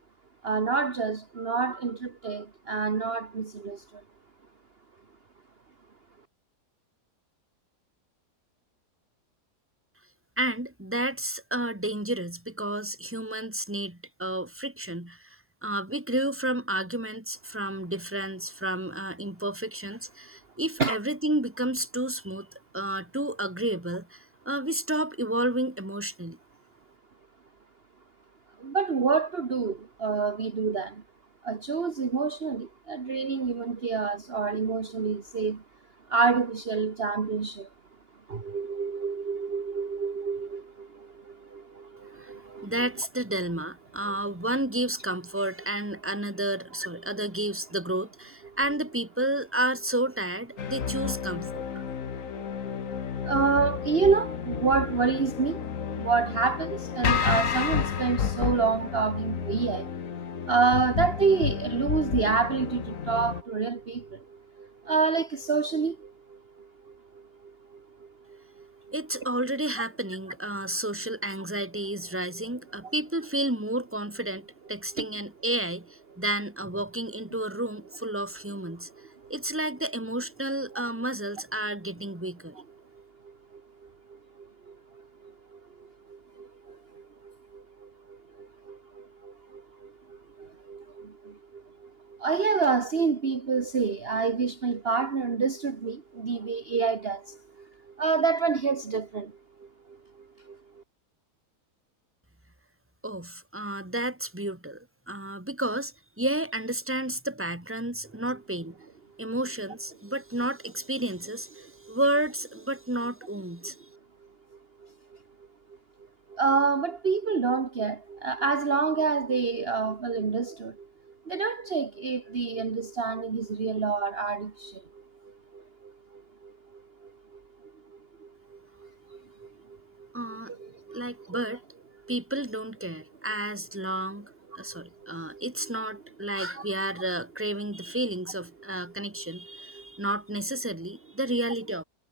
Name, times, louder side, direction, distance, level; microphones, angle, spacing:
voice 1, 0.4-3.8 20.8-21.0 28.6-31.0 31.4-35.6 36.1-37.7 38.3-42.7 44.0-44.2 47.1-47.2 51.8-60.1 60.5-64.2 64.6-66.1 72.8-72.9 75.0-75.1 86.1-87.9 88.4-89.9 90.4-91.3 92.2-97.4 98.0-99.3 100.5-100.6 116.3-120.8 121.3-124.8 125.5-125.6 129.1-129.5 130.3-131.0 131.3-131.4 134.7-134.8, right 5 dB, 35° right, 1.7 m, -28 dB
voice 2, 10.4-15.2 15.6-22.5 22.7-26.4 42.2-42.3 42.6-51.6 68.9-75.9 76.2-78.9 79.3-82.6 103.0-108.8 109.2-113.7 130.1-130.5 130.9-131.6 132.1-134.3 134.5-141.8, right 1 dB, 5° right, 3.0 m, -31 dB
sound 1, 50.6-63.4, left 7 dB, 55° left, 1.6 m, -31 dB
omnidirectional pair, 1.8 m